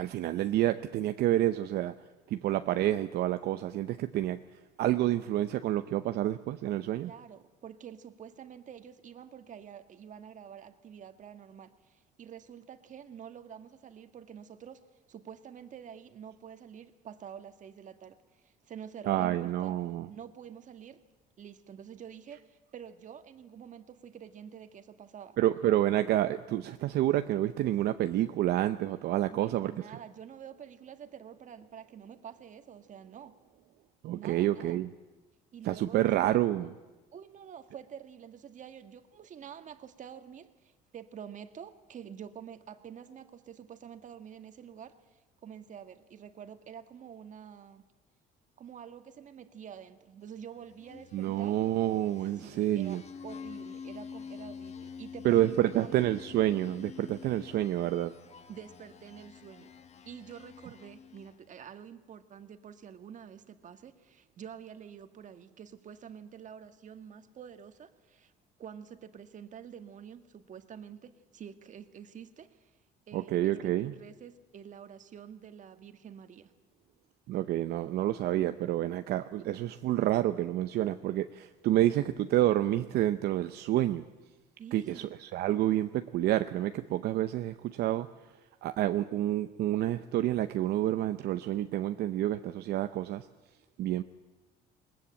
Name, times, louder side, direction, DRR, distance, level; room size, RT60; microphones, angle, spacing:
voice 1, 0.0-1.9 2.3-4.4 4.8-7.1 19.1-20.1 25.4-29.7 34.0-34.9 35.6-36.7 51.1-53.0 55.2-58.1 73.1-73.9 77.3-84.0 84.7-88.1 88.6-93.3 93.8-94.0, right 13 dB, 70° right, 9 dB, 0.7 m, -28 dB
voice 2, 7.0-14.8 15.1-19.7 20.1-21.0 21.4-25.4 29.1-33.4 34.1-34.8 35.5-36.4 37.1-47.8 48.6-51.6 52.4-55.5 55.8-56.1 58.5-59.8 60.0-68.3 68.6-72.7 73.1-76.5 79.4-79.5 84.6-85.1, right 8 dB, 50° right, 9 dB, 1.6 m, -48 dB
sound 1, 50.6-61.5, left 6 dB, 40° left, 1.3 m, -47 dB
21.5 x 20.0 x 8.7 m, 1.2 s
cardioid pair, 110°, 17 cm